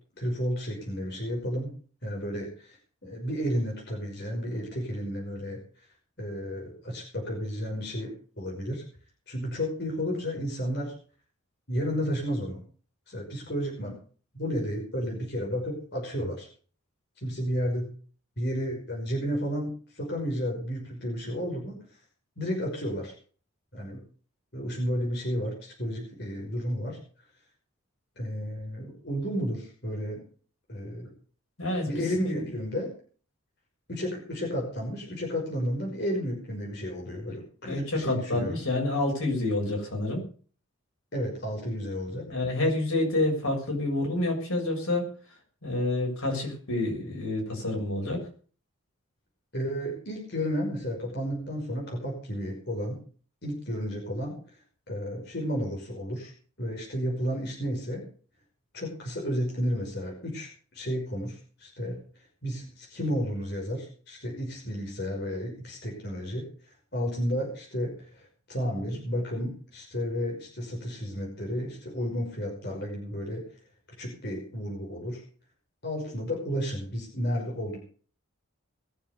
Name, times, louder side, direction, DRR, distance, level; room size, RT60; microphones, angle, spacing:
voice 1, 0.2-1.7 2.0-2.8 3.0-5.6 6.2-8.8 9.3-10.9 11.7-12.6 13.1-13.9 14.3-16.5 17.2-17.9 18.4-21.8 22.4-23.1 23.7-24.0 24.5-27.0 28.2-30.2 30.7-31.1 31.9-32.9 33.9-38.5 41.1-42.3 49.5-53.0 53.4-54.4 54.9-56.3 56.6-58.1 58.7-62.0 62.4-66.5 66.9-73.4 74.0-75.2 75.8-77.8, equal, 50° left, -1 dB, 5.6 m, -32 dB
voice 2, 31.6-32.5 37.7-40.3 42.3-45.1 45.6-48.3, left 2 dB, 85° left, 0 dB, 7.2 m, -28 dB
21.5 x 7.4 x 6.8 m, 0.42 s
head